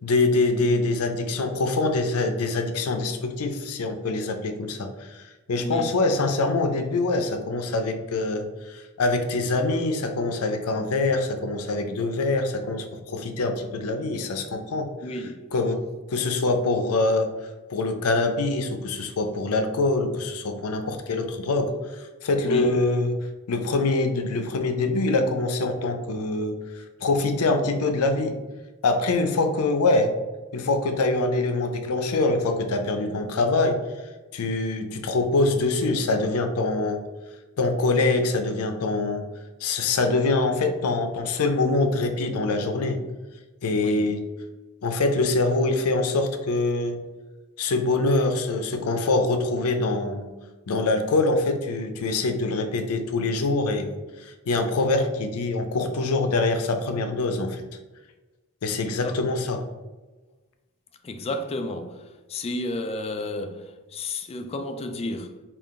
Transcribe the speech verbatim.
des, des, des, des addictions profondes, des, des addictions destructives, si on peut les appeler comme ça. Et je pense, ouais, sincèrement, au début, ouais, ça commence avec, euh, avec tes amis, ça commence avec un verre, ça commence avec deux verres, ça commence pour profiter un petit peu de la vie, et ça se comprend. Oui, Que, que ce soit pour, euh, pour le cannabis, ou que ce soit pour l'alcool, que ce soit pour n'importe quelle autre drogue. En fait, oui, le, le premier, le premier début, il a commencé en tant que profiter un petit peu de la vie. Après, une fois que, ouais, une fois que tu as eu un élément déclencheur, une fois que tu as perdu ton travail, tu, tu te reposes dessus, ça devient ton, ton collègue, ça devient ton, ça devient en fait ton, ton seul moment de répit dans la journée. oui, Et en fait, le cerveau, il fait en sorte que ce bonheur, ce, ce confort retrouvé dans, dans l'alcool, en fait, tu, tu essaies de le répéter tous les jours et il y a un proverbe qui dit on court toujours derrière sa première dose, en fait. Et c'est exactement ça. exactement. C'est, euh, c'est- comment te dire?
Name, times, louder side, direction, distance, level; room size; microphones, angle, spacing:
voice 1, 0.0-14.9 15.5-15.8 16.1-17.3 17.7-23.2 23.5-28.4 28.8-30.1 30.5-33.8 34.3-37.0 37.6-39.3 39.6-43.0 43.6-44.2 44.8-47.0 47.6-50.3 50.7-57.7 58.6-59.7, left 2 dB, 85° left, 0.5 m, -24 dB
voice 2, 5.6-5.9 15.0-15.4 22.4-22.7 43.8-44.1 58.8-59.2 61.0-65.4, left 2 dB, 30° left, 0.3 m, -32 dB
3.7 x 2.4 x 3.6 m
head